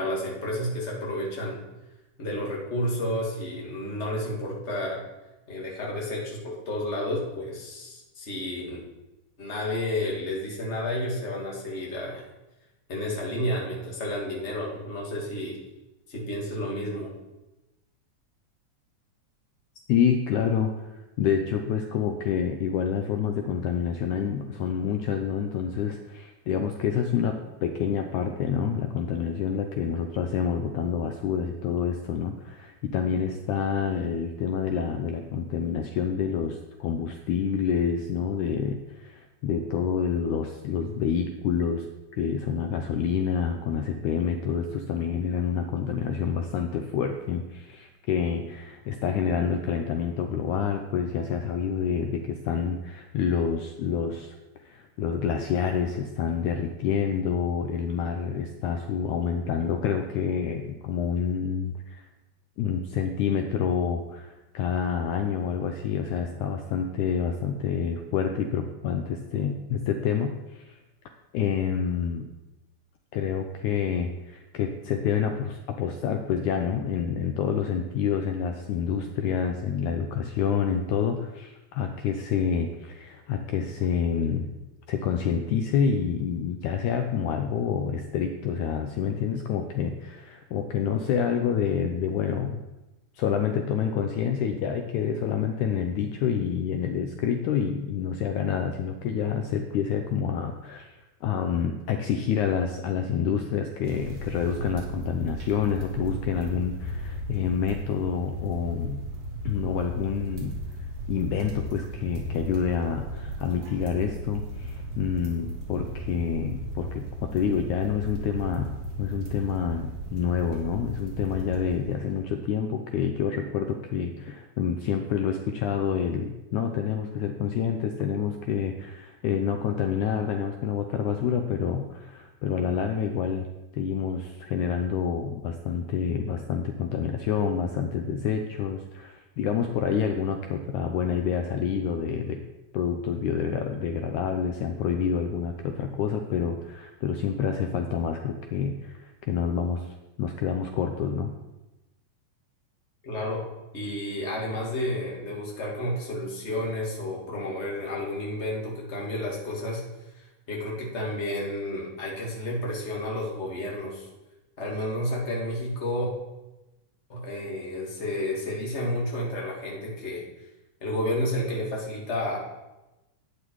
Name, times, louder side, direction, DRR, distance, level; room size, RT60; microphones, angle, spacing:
voice 1, 0.0-1.6 2.2-5.0 5.5-8.8 9.4-12.2 12.9-15.6 16.1-17.1 153.0-153.4 153.7-159.8 160.2-164.1 164.6-166.1 167.1-170.2 170.8-172.4, left 1 dB, 25° left, -3 dB, 2.0 m, -31 dB
voice 2, 19.9-41.9 42.2-62.1 62.6-70.8 71.3-72.3 73.1-84.5 84.9-92.6 93.2-109.1 109.4-110.6 111.1-118.7 119.0-133.5 133.7-142.4 142.7-151.3, left 7 dB, 75° left, 5 dB, 2.0 m, -28 dB
sound 1, 103.8-122.2, right 1 dB, 55° right, 3.0 m, -36 dB
12.0 x 9.1 x 4.7 m, 1.0 s
omnidirectional pair, 3.8 m